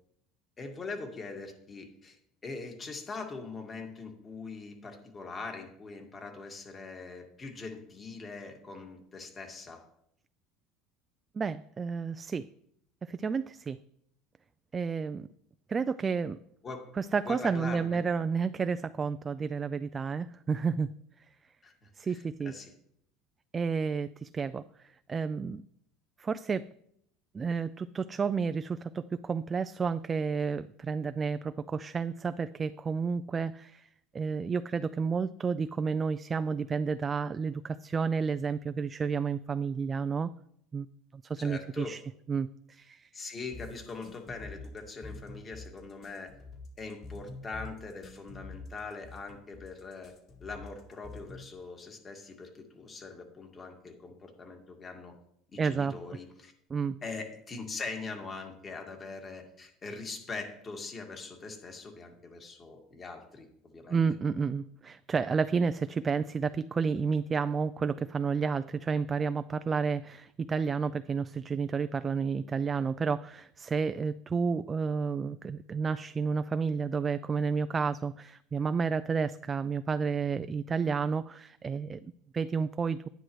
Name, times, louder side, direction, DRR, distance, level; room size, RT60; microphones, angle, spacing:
voice 1, 0.6-2.2 2.4-9.9 16.6-16.9 17.2-18.0 21.6-22.7 41.4-42.0 43.1-46.3 46.8-50.1 50.4-55.2 55.5-56.5 57.0-64.0, left 4 dB, 30° left, 4 dB, 1.9 m, -42 dB
voice 2, 11.4-12.5 13.0-13.8 14.7-15.3 15.7-16.4 17.0-20.9 22.0-22.5 23.5-25.6 26.2-26.7 27.3-33.9 34.1-40.3 40.7-40.9 41.1-42.0 42.3-43.1 55.6-56.0 56.7-57.0 63.9-83.1, right 5 dB, 25° right, 12 dB, 0.3 m, -31 dB
sound 1, 43.5-51.5, left 3 dB, 50° left, 2.0 m, -46 dB
10.0 x 10.0 x 3.1 m, 0.72 s
supercardioid pair, 105°, 0 cm